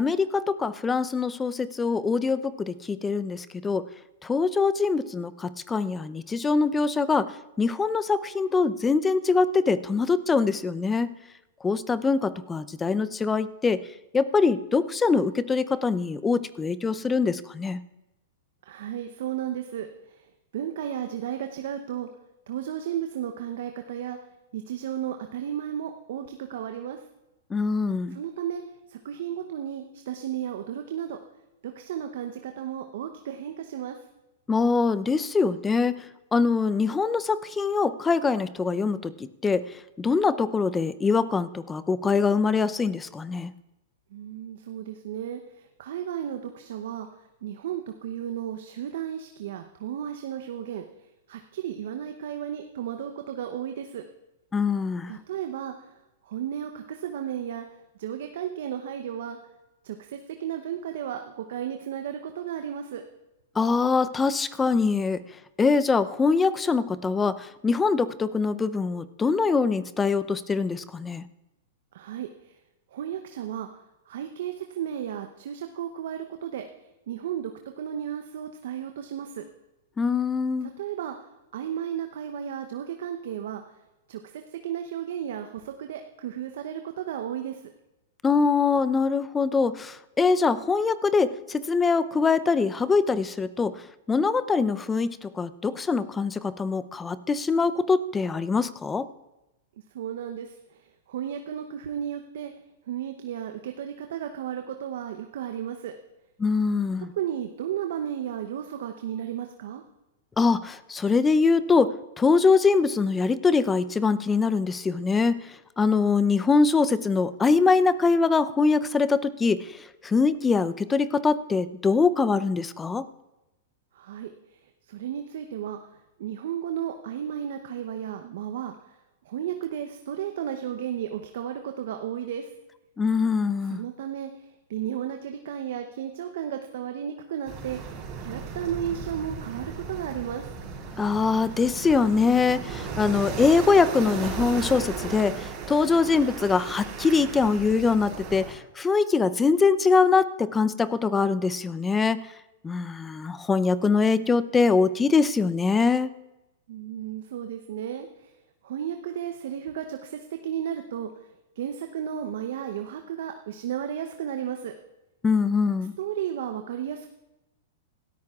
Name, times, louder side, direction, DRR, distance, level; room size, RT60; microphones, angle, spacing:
voice 1, 0.0-3.8 4.2-7.3 7.6-11.1 11.6-13.8 14.1-17.8 27.5-28.2 34.5-35.9 36.3-39.6 40.0-43.5 54.5-55.2 63.6-65.2 65.6-71.2 80.0-80.7 88.2-93.7 94.1-99.1 106.4-107.1 110.4-115.4 115.8-123.0 133.0-133.8 141.0-152.2 152.6-156.1 165.2-165.9, left 4 dB, 15° left, 14 dB, 0.6 m, -23 dB
voice 2, 18.7-20.2 20.5-22.1 22.5-24.2 24.5-27.0 28.1-28.6 28.9-31.2 31.8-34.0 44.1-47.1 47.4-50.8 51.3-54.0 55.1-55.9 56.3-57.7 58.0-59.4 59.8-63.0 71.9-72.6 72.9-73.7 74.1-76.7 77.1-77.5 77.8-79.4 80.8-81.1 81.5-83.6 84.1-87.6 99.9-102.5 102.9-105.9 107.1-109.8 123.9-124.3 124.9-125.8 126.2-128.9 129.3-132.5 133.6-137.8 138.2-140.5 156.7-158.3 158.6-161.1 161.6-164.7 166.0-167.1, right 10 dB, 65° right, 5 dB, 0.8 m, -33 dB
sound 1, 137.5-148.5, right 6 dB, 40° right, 4.1 m, -36 dB
26.0 x 13.5 x 2.4 m, 0.98 s
hypercardioid pair, 110°, 0 cm